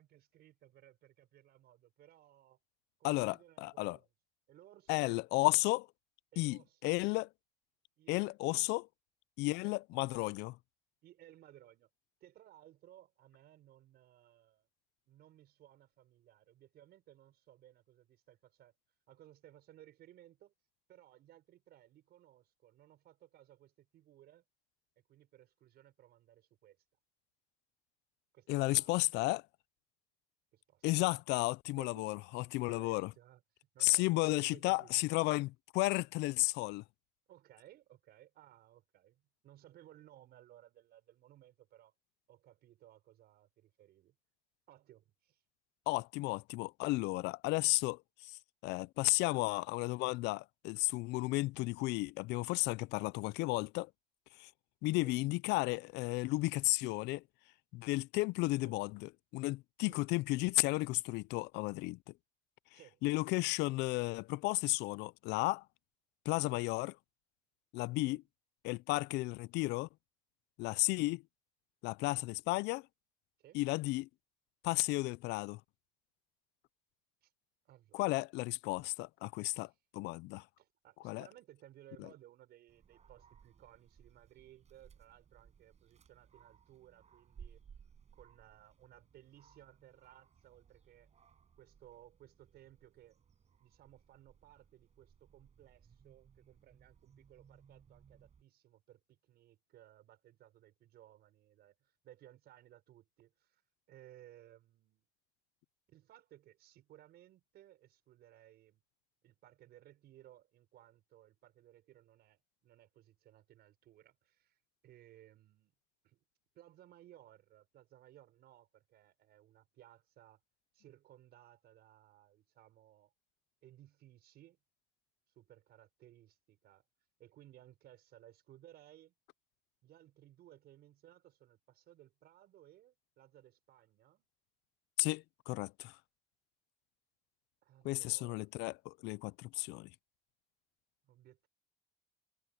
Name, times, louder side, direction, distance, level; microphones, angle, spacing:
voice 1, 0.0-2.6 3.0-4.1 4.5-5.2 6.3-7.0 8.0-8.3 9.6-9.8 11.0-11.9 12.2-14.7 15.1-18.7 19.1-20.5 20.9-24.4 25.0-26.8 28.3-29.0 30.5-30.9 31.8-32.1 32.6-35.3 37.3-41.9 42.3-44.1 44.7-45.4 55.0-55.1 58.6-58.7 59.8-60.1 62.7-63.0 68.0-68.2 70.6-70.8 73.4-73.6 77.2-77.3 77.6-78.1 79.5-79.7 80.6-87.6 88.2-91.1 91.6-93.2 93.6-103.6 103.9-105.1 105.9-108.8 109.2-114.6 114.8-115.7 116.0-116.2 116.5-120.4 120.7-123.1 123.6-124.6 125.3-126.8 127.2-129.1 129.8-134.3 137.6-138.5 141.0-141.5, right 13 dB, 70° right, 5.9 m, -61 dB
voice 2, 3.0-4.0 4.9-5.9 6.4-7.3 8.1-8.9 9.4-10.6 28.5-29.4 30.8-33.1 33.8-36.8 45.9-53.9 54.4-54.5 54.8-57.2 57.7-62.0 63.0-65.6 66.3-67.0 67.7-68.2 68.6-69.9 70.6-71.2 71.8-72.9 73.5-74.1 74.6-75.6 77.9-80.5 81.0-81.3 82.0-82.1 135.0-136.0 137.8-139.9, left 21 dB, 90° left, 0.4 m, -33 dB
Dog, 82.7-98.4, right 7 dB, 40° right, 7.2 m, -62 dB
cardioid pair, 110°, 17 cm